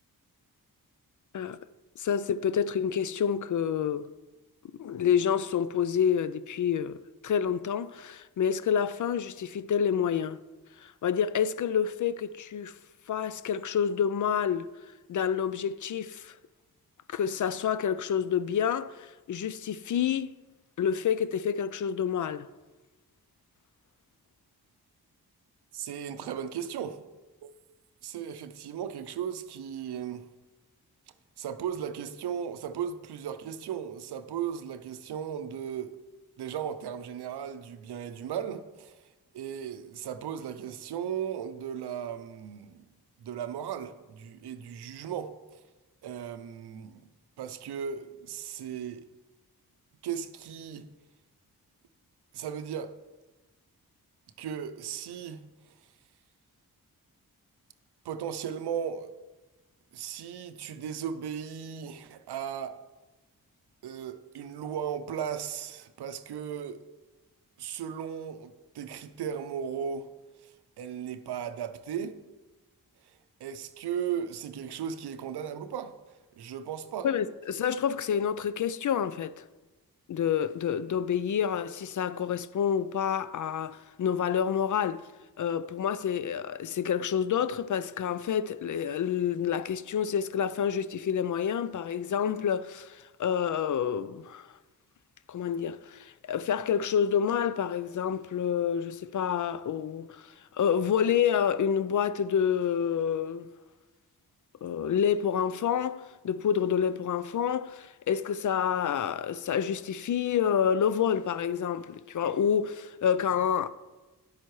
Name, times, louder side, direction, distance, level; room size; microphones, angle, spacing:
voice 1, 2.0-4.1 4.8-7.0 7.2-10.4 10.8-12.8 13.1-14.7 15.1-16.3 17.1-20.3 20.8-22.5 77.0-79.4 80.1-85.1 85.4-94.5 95.3-103.5 104.6-113.7, left 8 dB, 55° left, 0.4 m, -28 dB
voice 2, 25.7-27.0 27.4-27.5 28.0-30.2 31.4-36.0 36.4-39.0 39.3-42.9 43.2-45.6 46.0-47.0 47.4-49.0 50.0-50.8 52.3-52.9 54.4-55.4 58.0-59.1 59.9-62.7 63.8-66.8 67.6-70.1 70.4-72.2 73.0-73.1 73.4-77.1, right 8 dB, 90° right, 0.6 m, -36 dB
10.0 x 8.1 x 3.1 m
cardioid pair, 55°, 38 cm